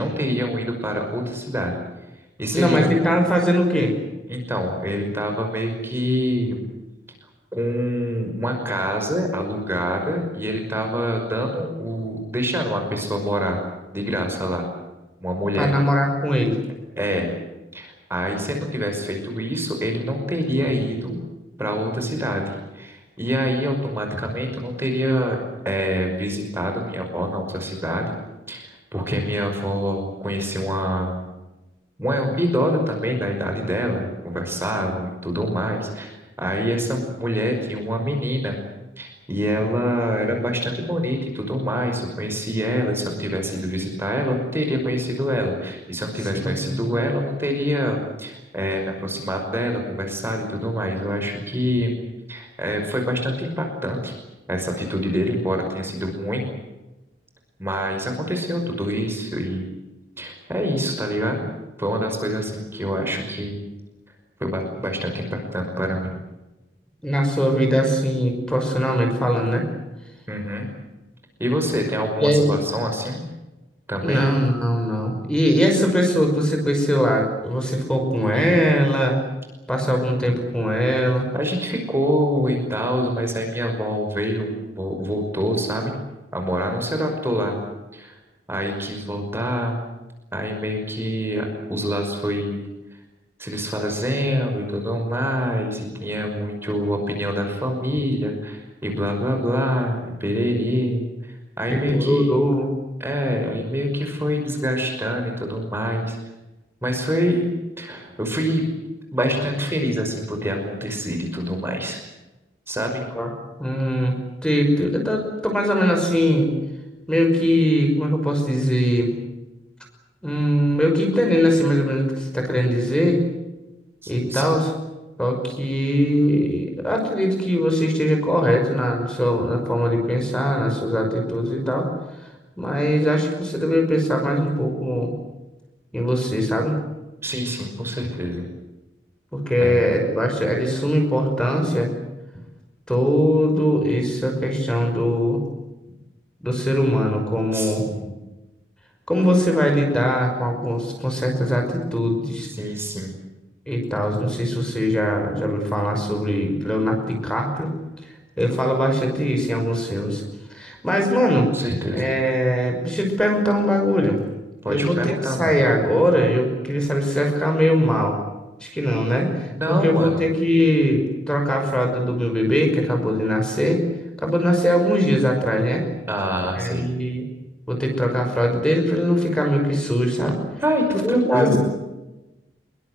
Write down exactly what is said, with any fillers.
não teriam ido para outra cidade. E Não, mas ele seriam. tava fazendo o quê? Então, ele estava meio que com uma casa alugada e ele estava dando o, deixando uma pessoa morar de graça lá, uma Pra mulher. namorar com ele. É. Aí, se ele não tivesse feito isso, ele não teria ido para outra cidade. E aí, automaticamente, eu não teria é, visitado minha avó na outra cidade, porque minha avó conhecia uma, uma idosa também da idade dela, conversava e tudo mais. Aí, essa mulher tinha uma menina. E ela era bastante bonita e tudo mais. Eu conheci ela, e se eu tivesse ido visitar ela, eu não teria conhecido ela. E se eu não tivesse Sim. conhecido ela, eu não teria eh, me aproximado dela, conversado e tudo mais. Eu acho que eh, foi bastante impactante essa atitude dele, embora tenha sido ruim, mas aconteceu tudo isso e é isso, tá ligado? Foi uma das coisas assim que eu acho que foi ba- bastante impactante para mim. Na sua vida, assim, profissionalmente falando, né? Uhum. E você, tem alguma É, situação assim não, também? não, não. E, e essa pessoa que você conheceu lá, você ficou com ela? Passou algum tempo com ela? A gente ficou e tal, mas aí minha avó veio, vo- voltou, sabe? A morar, não se adaptou lá. Aí quis voltar, aí meio que os laços foi se desfazendo e tudo mais, e tinha muito opinião da família, e blá blá blá, e pereri. Aí E meio pororô. que, é, aí meio que foi desgastando e tudo mais. Mas foi, eu fui bastante feliz assim por ter acontecido e tudo mais, sabe? Hum, te- te- eu tô, tô mais ou menos assim, meio que, como é que eu posso dizer? Hum, meio que entendendo assim mais ou menos o que você tá querendo dizer e Sim, tal. sim. Só que eu acredito que você esteja correto na, no seu- na forma de pensar, nas suas atitudes e tal. Mas acho que você deveria pensar mais um pouco em você, sabe? Sim, sim, com certeza. Porque É, eu acho que é de suma importância toda essa questão do, do ser humano, como, sim, como você vai lidar com alguns, com certas atitudes sim, sim. e tal. Não sei se você já, já ouviu falar sobre Leonardo DiCaprio. Ele fala bastante isso em alguns filmes. Mas, mano, Com certeza. é, deixa eu te perguntar um bagulho. Eu Pode vou ter que perguntar, sair mano. agora. Eu queria saber se você vai ficar meio mal. Acho que não, né? Porque Não, eu vou ter mano. que trocar a fralda do meu bebê, que acabou de nascer. Acabou de nascer alguns dias atrás, né? Ah, sim. Aí vou ter que trocar a fralda dele pra ele não ficar meio que sujo, sabe? Ah, então E no tranquilo. caso,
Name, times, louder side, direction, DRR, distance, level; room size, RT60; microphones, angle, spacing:
voice 1, 0.0-1.7 2.4-2.9 4.3-6.6 7.5-13.6 13.9-14.6 15.2-15.7 17.0-17.3 17.7-21.2 21.6-25.4 25.6-28.1 28.5-31.2 32.0-38.6 39.0-51.9 52.3-54.1 54.5-56.5 57.6-59.7 60.2-61.4 61.8-63.6 64.4-66.1 70.3-70.7 71.4-73.2 73.9-74.3 79.9-80.0 81.3-86.0 86.3-87.6 87.9-88.2 88.5-89.8 90.3-92.6 92.9-93.0 93.4-102.3 103.0-106.2 106.8-107.5 107.8-108.7 109.1-112.0 112.7-113.0 124.0-124.5 137.2-138.4 139.6-139.8 147.5-148.2 152.5-153.2 161.5-162.1 164.6-165.5 169.5-170.2 176.1-176.9 180.6-181.6, equal, 15° right, 3 dB, 5.6 m, -25 dB
voice 2, 2.5-3.9 15.6-16.6 46.3-46.9 67.0-69.7 72.2-72.5 74.0-79.2 79.7-81.3 101.7-102.7 113.1-113.3 113.6-116.5 117.1-119.1 120.2-123.2 124.1-124.7 125.2-131.9 132.6-135.1 135.9-136.8 139.3-141.9 142.9-145.4 146.4-147.9 149.1-152.5 153.7-157.7 158.4-160.2 160.5-161.5 161.9-164.2 164.7-168.2 168.6-173.8 174.2-175.8 176.5-177.2 177.7-180.4 181.0-181.6, equal, 5° left, 3 dB, 5.7 m, -21 dB
26.0 x 23.5 x 8.1 m, 1.0 s
head